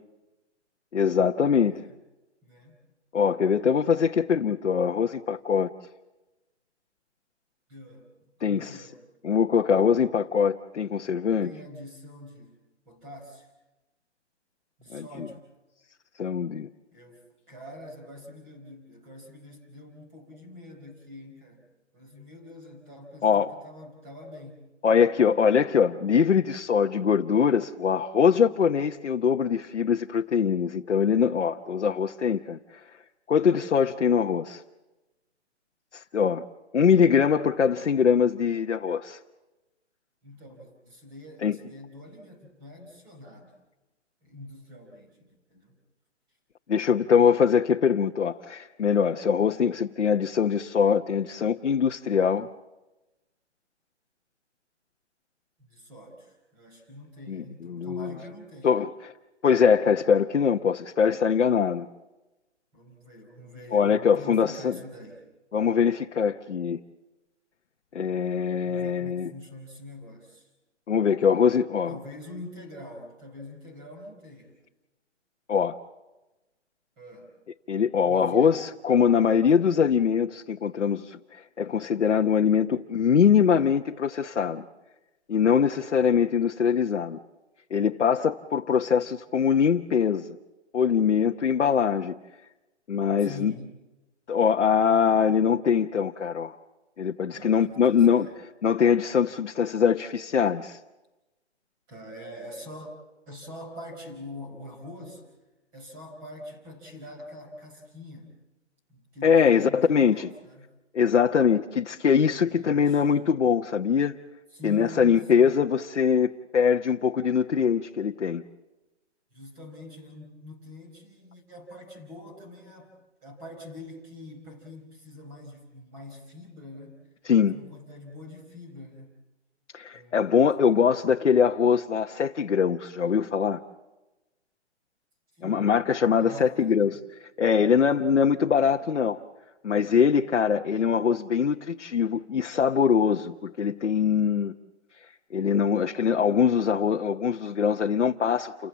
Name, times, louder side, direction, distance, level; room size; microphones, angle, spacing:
voice 1, 0.9-1.9 3.1-5.7 8.4-8.8 9.2-11.5 14.9-15.3 16.2-16.7 23.2-23.5 24.8-32.6 33.3-34.6 35.9-36.4 36.7-39.2 41.4-41.6 46.7-52.5 57.3-57.4 57.7-58.1 58.6-58.9 59.4-61.9 63.7-64.7 65.5-66.8 67.9-69.3 70.9-71.9 75.5-75.8 77.7-81.2 81.6-84.6 85.3-87.2 87.7-90.4 90.7-92.1 92.9-93.5 94.3-96.6 97.0-98.3 98.6-100.8 109.2-110.3 110.9-114.1 114.6-118.4 127.3-127.6 129.7-133.6 135.4-137.0 137.4-139.2 139.6-144.5 145.3-148.7, left 7 dB, 80° left, 1.1 m, -23 dB
voice 2, 2.4-2.7 7.7-8.1 8.4-9.1 11.4-13.5 14.8-15.5 16.9-24.7 40.2-43.5 44.2-45.8 55.6-58.8 62.7-65.3 68.6-70.5 71.9-74.6 77.0-77.3 78.0-78.6 93.2-93.8 97.3-98.4 101.9-102.9 103.3-105.3 105.7-108.4 108.9-110.7 112.4-113.1 114.5-115.7 119.3-122.9 123.2-127.0 127.4-129.2 129.9-131.0 135.3-135.8 136.2-137.0 137.7-138.2, left 1 dB, 15° right, 4.6 m, -45 dB
29.5 x 15.5 x 7.4 m
hypercardioid pair, 170°, 35 cm